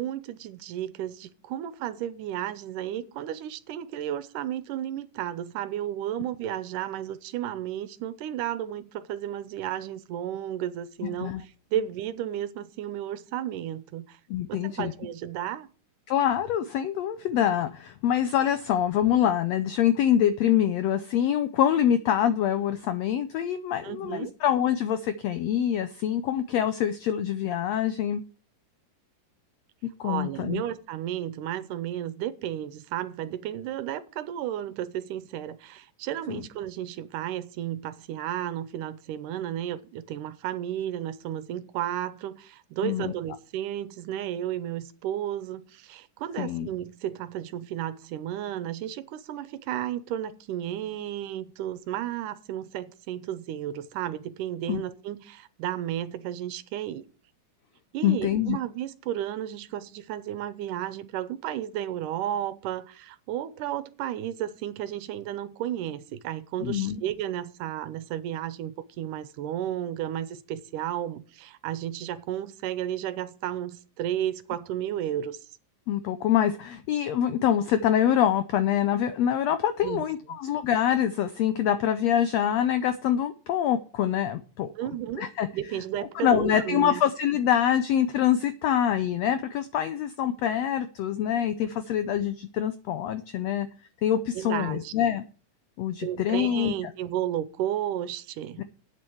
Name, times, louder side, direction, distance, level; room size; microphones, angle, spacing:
voice 1, 0.0-14.2 14.5-15.7 23.8-24.4 30.0-57.1 57.9-75.4 79.8-80.0 80.3-80.4 84.8-85.3 85.5-87.0 94.3-95.1 96.0-98.6, right 11 dB, 80° right, 2.3 m, -33 dB
voice 2, 14.3-14.9 16.1-28.2 29.8-30.6 36.3-36.4 42.8-43.1 46.4-46.7 54.7-54.8 58.0-58.6 66.6-67.0 75.9-84.7 85.2-85.5 85.7-85.8 86.1-93.7 94.0-95.2 95.8-96.7 98.6-98.7, left 10 dB, 85° left, 1.5 m, -25 dB
9.0 x 7.7 x 7.0 m
omnidirectional pair, 3.8 m